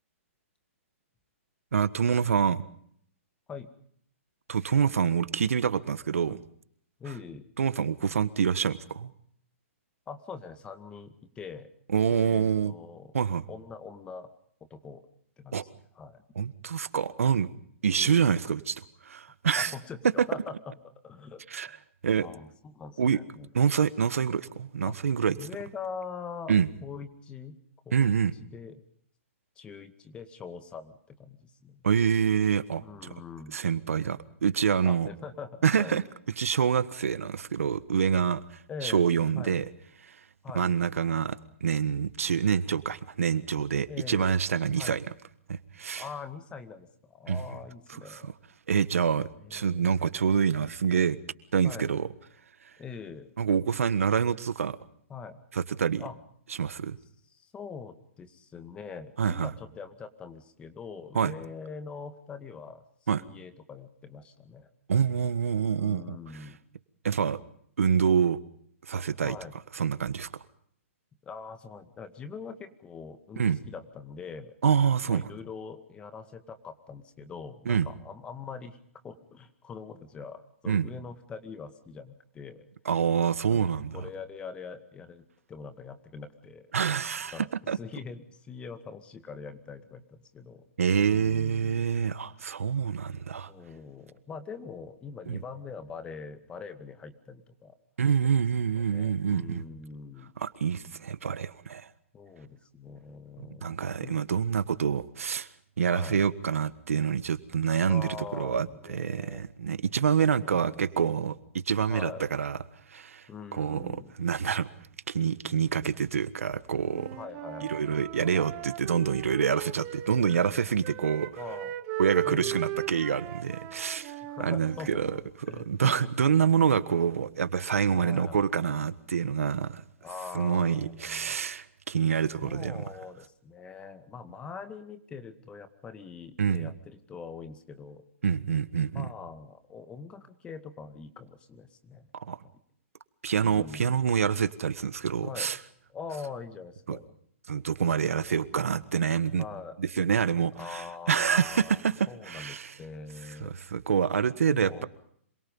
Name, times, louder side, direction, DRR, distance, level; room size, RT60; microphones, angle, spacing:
voice 1, 1.7-2.6 4.5-6.4 7.6-9.1 11.9-12.7 13.1-13.4 15.5-15.6 16.3-17.5 17.8-19.7 20.2-20.3 21.5-21.7 22.0-22.3 23.0-23.2 23.5-25.4 26.5-26.7 27.9-28.3 31.8-33.1 33.5-35.1 35.6-36.0 36.4-39.7 40.0-40.2 40.5-45.0 45.5-46.0 47.3-47.4 48.1-48.2 48.7-51.2 51.5-52.1 53.4-54.8 55.5-56.0 56.6-57.0 59.2-59.5 61.1-61.3 63.1-63.2 64.9-66.2 67.0-67.4 67.8-68.4 68.9-69.3 69.7-70.4 73.4-73.6 74.6-75.3 77.6-77.9 80.6-80.9 82.8-84.0 86.7-87.3 87.7-87.8 90.8-93.5 95.3-95.4 98.0-99.6 100.4-101.9 103.6-105.5 105.8-111.3 111.6-112.6 112.9-113.3 113.5-114.7 115.1-117.2 117.7-121.3 122.0-124.1 124.4-125.2 125.4-129.8 130.3-132.8 136.4-136.7 138.2-139.1 142.1-142.4 143.2-145.6 146.9-147.0 147.5-149.4 149.8-151.9 152.3-152.7 153.4-154.9, right 7 dB, 85° right, 15 dB, 1.5 m, -26 dB
voice 2, 7.0-7.5 10.1-11.7 12.1-13.1 13.5-14.3 14.7-15.1 15.4-15.7 16.0-16.2 17.8-18.3 19.6-20.8 21.0-21.4 22.2-23.8 24.9-25.0 25.3-27.6 27.9-28.8 29.6-31.9 32.8-33.6 34.8-36.0 38.7-39.0 39.4-39.6 40.4-40.7 43.9-44.4 44.8-45.0 45.9-48.3 49.4-49.8 51.6-51.9 52.8-53.3 55.1-55.4 56.0-56.2 57.3-62.8 63.1-64.7 65.6-66.6 69.2-69.5 71.2-74.6 75.1-78.8 79.0-82.7 83.4-83.7 83.9-86.7 87.3-87.5 87.7-90.7 91.1-91.9 93.5-97.8 98.2-98.4 98.7-100.3 102.1-104.2 105.9-106.3 107.8-109.4 110.4-110.9 111.9-112.3 113.3-114.1 117.2-117.8 121.4-121.7 122.2-122.8 124.2-125.0 125.5-126.1 127.9-128.4 130.0-131.4 132.4-138.0 138.9-142.1 142.4-142.5 143.3-144.1 145.2-145.5 145.9-147.1 149.4-149.8 150.6-151.8 152.1-153.5 154.5-154.9, left 5 dB, 15° left, 10 dB, 2.0 m, -43 dB
Wind instrument woodwind instrument, 116.8-120.5 120.8-125.2, right 14 dB, 30° right, 2.3 m, -38 dB
27.0 x 23.5 x 5.5 m, 0.65 s
hypercardioid pair, 150°, 7 cm